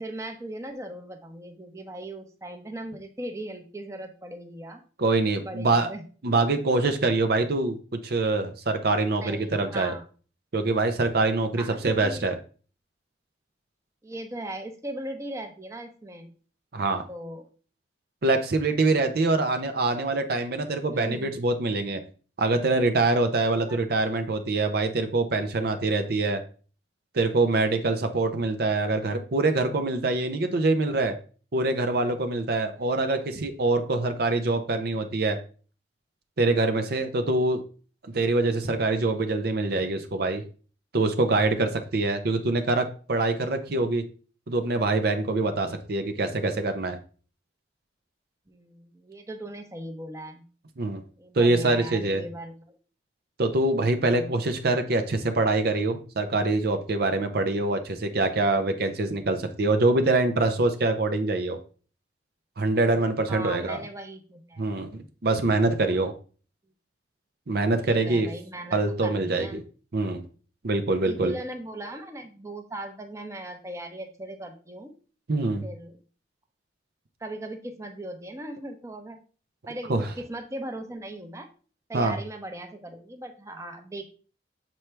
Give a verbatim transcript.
फिर मैं तुझे ना जरूर बताऊंगी, क्योंकि भाई उस टाइम पे ना मुझे तेरी हेल्प की जरूरत पड़ेगी यार, कोई नहीं, बड़े बा, होने। बाकी कोशिश करियो भाई तू कुछ अ, सरकारी नौकरी की नहीं, तरफ जाए, हाँ। क्योंकि भाई सरकारी नौकरी हाँ सबसे क्योंकि बेस्ट है। ये तो है, स्टेबिलिटी रहती है ना इसमें। हाँ, तो फ्लेक्सिबिलिटी भी रहती है, और आने आने वाले टाइम में ना तेरे को बेनिफिट्स बहुत मिलेंगे। अगर तेरा रिटायर होता है वाला, तो बट रिटायरमेंट होती है भाई, तेरे को पेंशन आती रहती है, तेरे को मेडिकल सपोर्ट मिलता है, अगर घर पूरे घर को मिलता है, ये नहीं कि तुझे ही मिल रहा है, पूरे घर वालों को मिलता है। और अगर किसी और को सरकारी जॉब करनी होती है तेरे घर में से, तो तू तेरी वजह से सरकारी जॉब भी जल्दी मिल जाएगी उसको भाई। तो उसको गाइड कर सकती है, क्योंकि तूने कर पढ़ाई कर रखी होगी, तो तू अपने भाई बहन को भी बता सकती है कि कैसे कैसे करना है। ये तो तूने सही बोला है। हम्म। ये तो ये बढ़िया है सारी यार, चीजें ये हैं। वाला। तो तू भाई पहले हम्म। कोशिश कर कि अच्छे से पढ़ाई करियो, सरकारी जॉब के बारे में पढ़ियो अच्छे से, क्या क्या वैकेंसीज निकल सकती है, और जो भी तेरा इंटरेस्ट हो उसके अकॉर्डिंग जाइयो। हंड्रेड एंड वन परसेंट हाँ होएगा। मैंने वही सोचा है। हम्म, बस मेहनत करियो, मेहनत ये तो है करेगी, भाई, मेहनत फल तो तो मिल करनी है। जाएगी। हम्म, बिल्कुल बिल्कुल। इसीलिए मैंने बोला, मैंने दो साल तक मैं, मैं तैयारी अच्छे से करती हूँ। हम्म। फिर कभी कभी किस्मत भी होती है ना तो अगर, पर एक को- किस्मत के भरोसे नहीं हूं मैं। तैयारी हाँ, मैं बढ़िया से करूंगी, बट हाँ देख,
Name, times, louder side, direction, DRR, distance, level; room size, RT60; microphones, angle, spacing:
voice 1, 0.0-4.8 5.4-6.0 9.2-10.0 11.6-12.3 14.0-16.3 17.1-17.5 20.9-21.3 23.7-23.8 27.8-28.0 32.6-32.7 36.8-36.9 45.5-45.8 48.5-50.4 51.2-52.8 54.2-54.3 63.3-64.6 67.8-69.6 71.0-74.9 75.6-76.0 77.2-79.2 79.7-81.5 81.9-84.0, right 1 dB, 15° right, 5 dB, 0.8 m, -38 dB
voice 2, 5.0-5.9 6.2-7.8 8.0-10.0 10.5-12.3 16.7-17.0 18.2-22.0 22.4-26.4 27.1-31.1 31.5-35.4 36.4-37.6 38.0-40.4 40.9-44.0 44.5-47.0 50.8-51.0 51.3-52.2 53.4-61.6 62.6-63.8 64.6-66.1 67.5-68.3 68.7-69.6 69.9-70.2 70.6-71.3 75.3-75.6 79.9-80.0 81.9-82.2, right 2 dB, 55° right, 7 dB, 0.6 m, -24 dB
7.2 x 4.5 x 3.3 m, 0.40 s
head